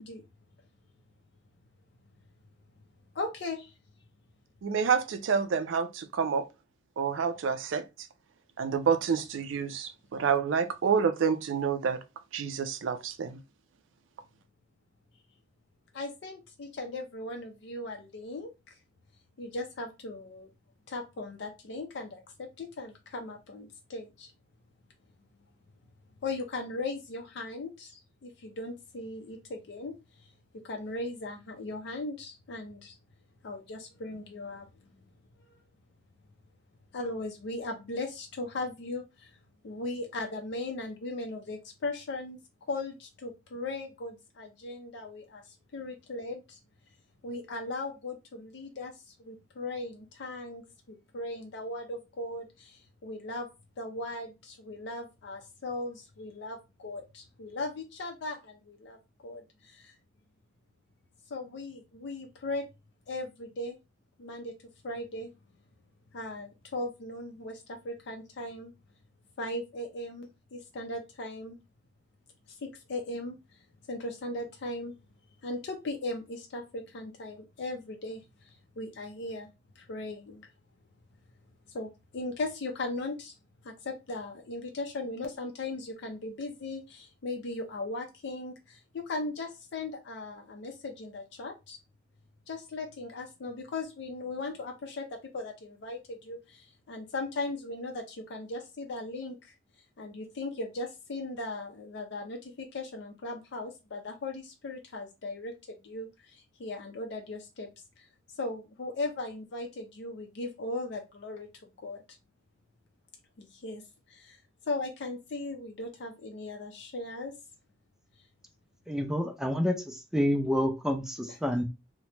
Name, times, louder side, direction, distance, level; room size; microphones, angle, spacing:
voice 1, 3.1-3.7 15.9-18.5 19.4-20.5 20.9-24.3 26.2-29.9 30.2-30.3 30.6-33.0 33.4-34.6 35.4-35.5 36.9-39.3 39.6-42.4 42.7-46.6 47.2-53.5 53.8-59.0 59.2-60.0 61.3-62.6 63.1-63.8 64.2-64.5 64.8-65.3 66.1-68.7 69.4-71.6 72.5-73.4 73.9-74.9 75.4-80.5 81.7-83.3 83.6-91.8 92.5-95.1 95.3-99.5 100.0-105.5 105.8-107.7 108.0-108.1 108.4-111.5 111.8-112.0 113.4-113.8 114.1-114.4 114.6-117.3 121.3-121.4, left 2 dB, 60° left, 0.4 m, -38 dB
voice 2, 4.6-6.4 7.0-7.8 8.6-12.0 12.3-13.4, right 6 dB, 75° right, 0.4 m, -28 dB
voice 3, 118.9-121.6, equal, 5° right, 0.3 m, -28 dB
2.8 x 2.1 x 3.1 m
head